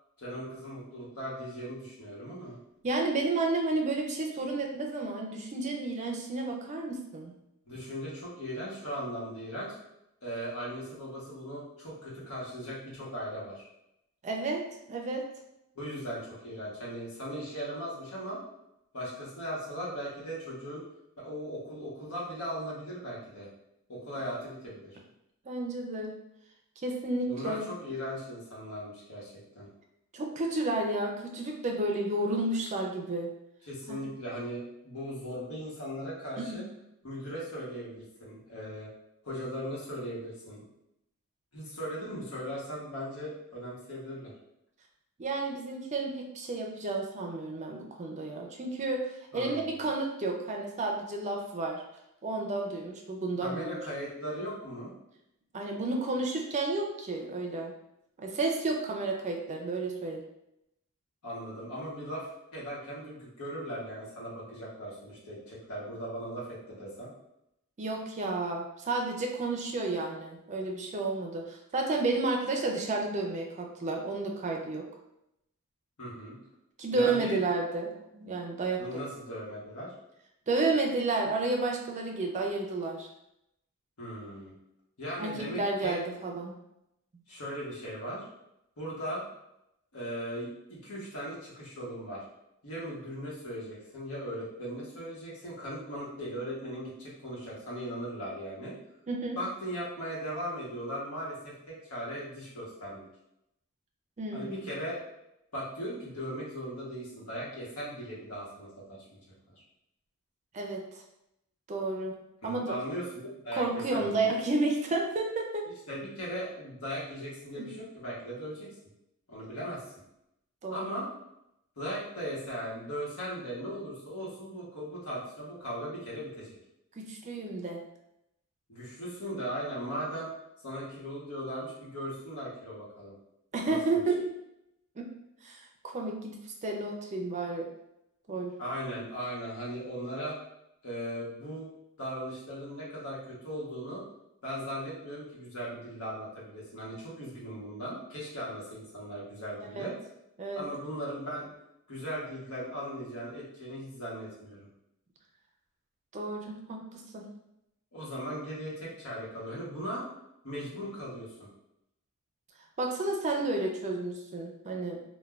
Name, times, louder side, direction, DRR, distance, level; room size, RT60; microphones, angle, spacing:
voice 1, 0.2-2.6 7.7-9.8 10.2-13.7 15.7-18.4 18.9-20.9 21.2-23.5 23.9-25.0 27.3-29.7 33.7-36.6 37.0-38.9 39.2-40.6 41.5-44.3 49.3-49.7 53.4-54.9 61.2-67.1 76.0-76.4 76.9-77.4 78.8-79.9 84.0-84.5 85.0-86.0 87.3-88.3 88.8-89.2 89.9-92.2 92.6-98.7 99.3-103.0 104.3-105.0 105.5-109.2 109.5-109.6 112.4-114.2 115.9-118.7 119.3-119.8 120.7-121.1 121.8-126.5 128.7-130.3 130.6-133.1 133.7-134.0 138.6-140.4 140.8-141.7 142.0-144.0 144.4-150.0 150.6-151.5 151.9-154.6 157.9-160.0 160.4-161.5, equal, 85° left, -6 dB, 1.0 m, -38 dB
voice 2, 2.8-7.3 14.2-14.6 14.9-15.2 25.5-26.1 26.8-27.6 30.1-33.3 33.9-34.0 36.4-36.6 45.2-51.8 52.2-53.8 55.5-57.7 58.2-60.2 67.8-74.9 76.8-78.8 80.5-83.1 85.2-86.5 99.1-99.4 104.2-104.7 110.5-110.8 111.7-112.1 112.4-112.7 113.5-115.7 117.6-117.7 120.6-120.8 127.0-127.8 133.5-134.2 135.0-135.1 135.4-137.7 138.3-138.5 149.8-149.9 150.4-150.6 156.1-157.3 162.8-165.0, right 2 dB, 35° right, 1 dB, 0.4 m, -31 dB
3.2 x 2.2 x 2.3 m, 0.83 s
head